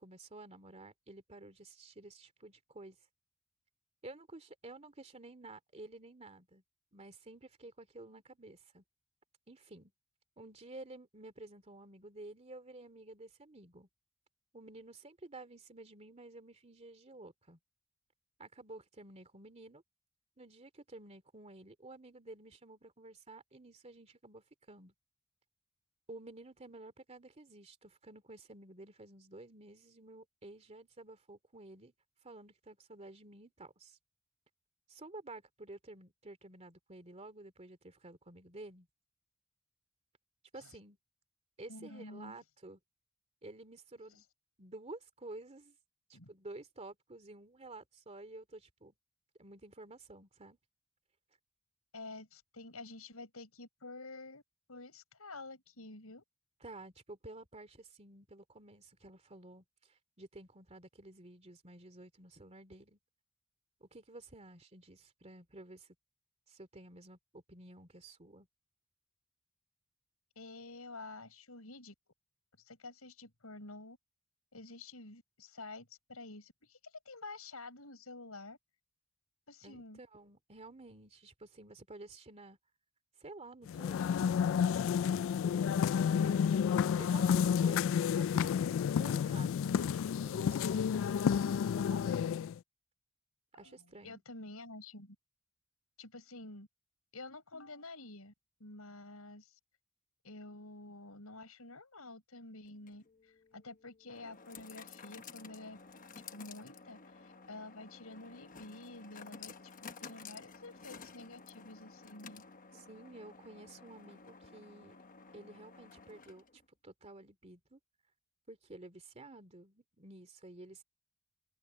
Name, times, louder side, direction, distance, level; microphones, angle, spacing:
voice 1, 0.0-3.0 4.0-6.6 6.9-8.8 9.5-9.9 10.4-13.9 14.5-17.6 18.4-19.8 20.4-24.9 26.1-31.9 32.2-34.0 34.9-38.9 40.5-41.0 41.6-42.8 43.4-44.2 44.6-45.8 46.1-48.9 49.4-50.6 56.6-63.0 63.8-65.9 66.5-68.5 79.6-82.6 83.2-85.1 85.5-91.4 91.7-92.5 93.6-94.2 112.7-115.0 115.3-117.8 118.5-120.8, right 2 dB, 30° right, 2.7 m, -52 dB
voice 2, 41.7-42.4 46.1-46.3 51.9-54.4 54.7-56.2 70.4-71.9 72.6-74.0 74.5-78.6 79.5-80.0 93.5-95.2 96.0-96.7 97.1-98.3 98.6-99.6 100.2-105.8 106.3-112.4, left 2 dB, 80° left, 5.4 m, -49 dB
sound 1, 83.7-92.6, left 7 dB, 60° left, 0.3 m, -30 dB
sound 2, 102.7-116.6, left 5 dB, 40° left, 1.0 m, -53 dB
head